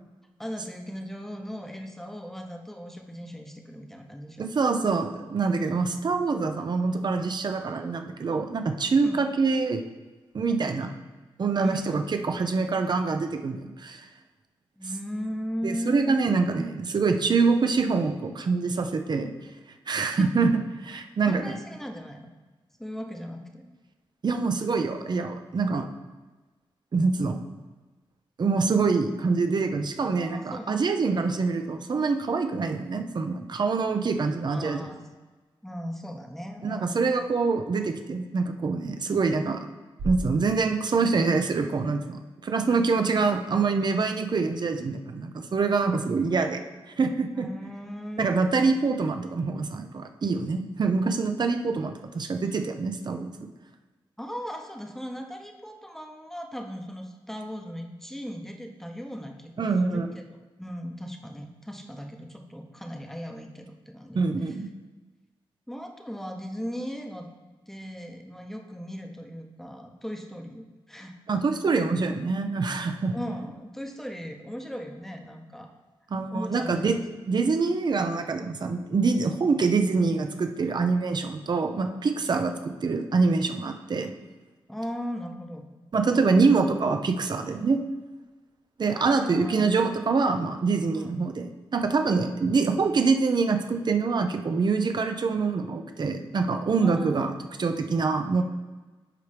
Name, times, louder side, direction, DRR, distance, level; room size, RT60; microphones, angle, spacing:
voice 1, 0.4-4.5 5.6-5.9 9.0-9.3 11.6-12.0 14.8-16.2 20.0-20.3 21.3-22.3 22.8-23.7 30.1-30.8 34.5-35.1 35.6-37.1 47.3-48.4 54.2-64.2 65.7-67.3 67.7-71.1 73.1-75.7 76.3-77.0 82.3-82.5 84.7-85.7 88.9-89.7 90.9-91.1 96.8-97.3, equal, 5° left, 3 dB, 0.9 m, -38 dB
voice 2, 4.4-9.8 10.3-10.9 11.4-14.0 15.6-19.3 19.9-20.5 20.8-21.6 24.2-25.9 26.9-27.4 28.4-34.8 36.6-39.6 40.0-46.6 47.0-47.5 48.2-53.3 59.6-60.1 64.1-64.7 71.3-73.1 76.1-76.9 77.3-84.1 85.9-87.8 88.8-91.5 91.7-98.4, right 4 dB, 50° right, 6 dB, 0.7 m, -25 dB
sound 1, 40.0-42.1, right 1 dB, 90° right, 1.1 m, -38 dB
11.0 x 4.7 x 3.4 m, 1.2 s
wide cardioid pair, 95°, 9 cm